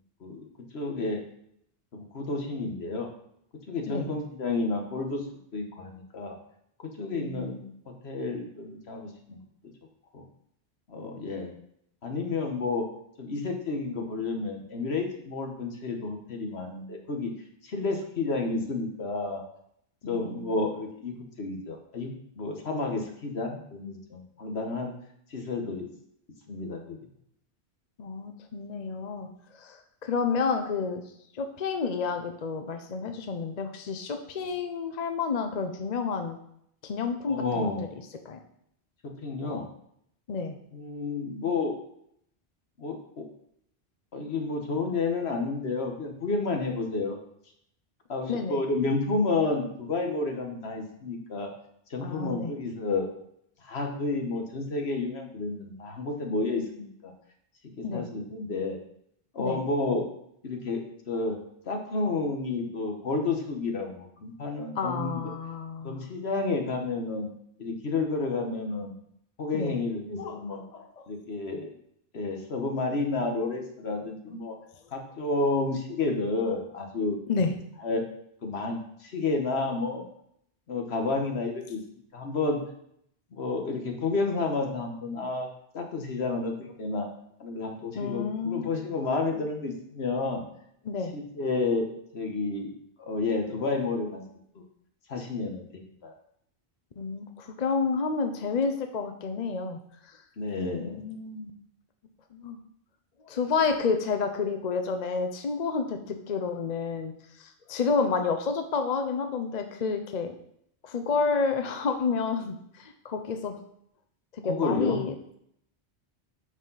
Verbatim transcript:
그 그쪽에 좀 구도심인데요. 그쪽에 네. 전통시장이나 골드숲도 있고 하니까 그쪽에 있는 호텔을 잡으시는 것도 좋고, 어, 예. 아니면 뭐 좀 이색적인 거 보려면 에미레이트 몰 근처에도 호텔이 많은데 거기 실내 스키장이 있으니까 좀 뭐 음, 이렇게 이국적이죠. 아, 이- 뭐 사막의 스키장 그러면서 좀 황당한 시설도 있, 있습니다. 거기는. 어, 좋네요. 그러면 그 쇼핑 이야기도 말씀해 주셨는데 혹시 쇼핑할 만한 그런 유명한 기념품 같은 어, 것들이 있을까요? 쇼핑요. 네. 음, 뭐, 뭐, 뭐, 어, 이게 뭐 좋은 예는 아닌데요. 그냥 구경만 해보세요. 아, 시- 뭐, 네네. 이런 명품은 두바이 몰에 가면 다 있으니까 아, 정품은 네. 거기서 다 거의 뭐 전 세계 유명 브랜드는 다 한 곳에 모여 있으니까 쉽게 살 네. 수 있는데, 어, 네. 뭐, 이렇게, 저, 짝퉁이 또 골드숙이라고 금파는 없는데, 아, 금시장에 가면은, 이렇게 길을 걸어가면은 네. 호갱행위를 해서 뭐, 이렇게, 예, 서브마리나 롤렉스라든지 뭐, 각종 시계들 아주 네. 잘, 그 만, 시계나 뭐, 어, 가방이나 이런 게 있으니까 한번 뭐 이렇게 구경 삼아서 한번 아 짝퉁 시장은 어떻게 되나 하는 걸 한번 보시고 그거 음, 보시고 마음에 드는 거 있으면 네. 실제 저기 어 예 두바이 몰에 가서 또 사시면 됩니다. 음, 구경하면 재미있을 것 같긴 해요. 네. 음, 그렇구나. 두바이 그 제가 그리고 예전에 친구한테 듣기로는 지금은 많이 없어졌다고 하긴 하던데 그 이렇게 구걸하면 거기서 되게 그걸요? 많이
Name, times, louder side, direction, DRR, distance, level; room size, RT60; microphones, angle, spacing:
voice 1, 0.7-1.2 1.9-3.1 3.7-5.2 5.5-6.4 6.8-7.6 8.0-9.4 10.1-10.2 10.9-11.5 12.0-12.9 13.2-17.3 17.6-19.4 20.1-24.9 25.3-25.9 26.5-27.0 37.3-37.8 39.0-39.7 40.7-41.8 42.8-43.2 44.1-47.2 48.1-51.5 51.9-53.1 53.6-57.1 57.8-58.8 59.3-60.1 60.4-61.4 61.7-65.2 65.8-67.3 67.6-68.9 69.4-70.6 71.1-71.7 72.1-74.5 74.9-77.2 77.8-78.0 78.4-80.0 80.7-81.8 82.1-82.6 83.3-85.5 85.7-87.1 87.4-90.4 91.1-91.9 92.1-92.7 93.0-94.2 94.5-94.6 95.1-95.7 96.0-96.1 100.4-101.0 114.4-115.0, left 3 dB, 70° left, 3 dB, 1.5 m, -30 dB
voice 2, 7.1-7.7 20.0-20.5 28.0-31.0 31.3-36.4 36.8-37.7 38.3-38.4 40.3-40.6 48.3-48.6 52.0-52.5 57.8-58.0 59.4-59.6 64.8-66.1 69.5-69.8 70.2-71.1 77.3-77.5 87.9-88.7 90.8-91.1 97.0-100.2 100.8-101.5 102.3-102.6 103.2-110.3 110.8-113.6 114.3-115.1, left 5 dB, 45° left, 6 dB, 0.7 m, -30 dB
9.5 x 5.2 x 4.0 m, 0.72 s
omnidirectional pair, 1.1 m